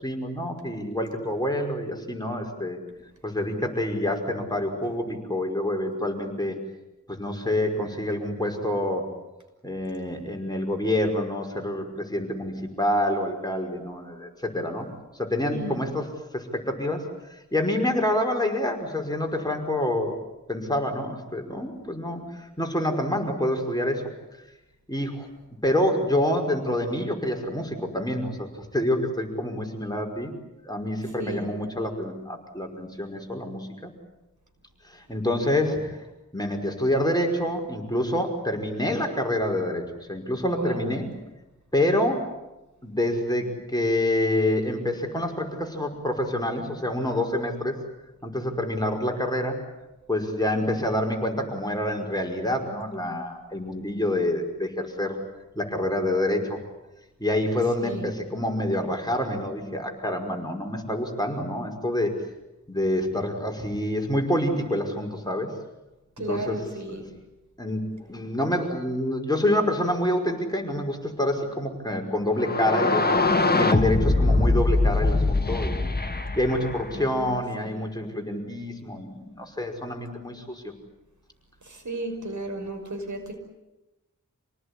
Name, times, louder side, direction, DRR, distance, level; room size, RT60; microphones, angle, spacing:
voice 1, 0.0-2.8 3.2-6.6 7.1-9.1 9.6-14.9 15.1-16.1 16.3-20.2 20.5-24.1 24.9-25.3 25.6-30.3 30.6-33.9 34.8-36.0 36.3-41.1 41.7-42.3 42.8-47.8 48.2-49.6 50.1-55.2 55.5-56.6 57.2-62.1 62.7-65.5 66.2-67.0 67.6-73.1 73.5-75.9 76.4-80.7, left 1 dB, 10° left, 1 dB, 5.4 m, -27 dB
voice 2, 15.5-15.8 31.2-31.5 40.4-41.0 57.8-58.2 66.2-67.1 76.9-77.8 81.7-83.4, right 1 dB, 65° right, 4 dB, 5.9 m, -34 dB
sound 1, 72.4-77.2, left 3 dB, 30° left, 1.8 m, -23 dB
28.0 x 19.0 x 10.0 m, 0.99 s
wide cardioid pair, 60°, 32 cm